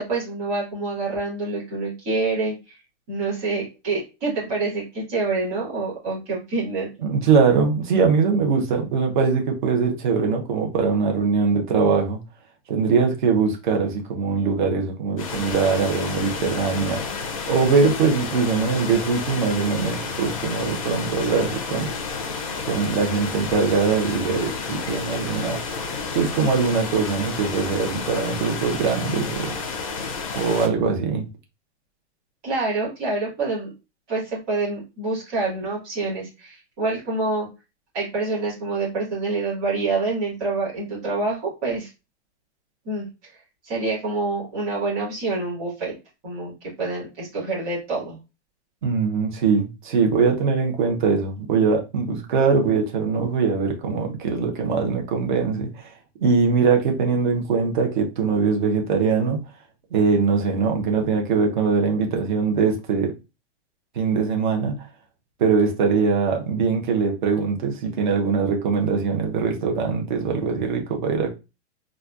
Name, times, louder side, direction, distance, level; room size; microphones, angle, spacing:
voice 1, 0.0-2.8 3.1-6.9 32.4-33.7 34.1-37.5 37.9-41.9 42.8-43.4 43.6-45.9 46.2-48.2, right 3 dB, 20° right, 2.1 m, -27 dB
voice 2, 7.0-12.2 12.7-17.0 17.5-21.9 22.7-25.6 26.1-29.5 30.3-31.2 48.8-55.9 56.2-59.4 59.9-63.1 63.9-64.8 65.4-71.3, right 5 dB, 45° right, 0.9 m, -22 dB
sound 1, 15.2-30.7, left 4 dB, 30° left, 0.5 m, -31 dB
4.2 x 2.4 x 2.4 m
hypercardioid pair, 180°, 35 cm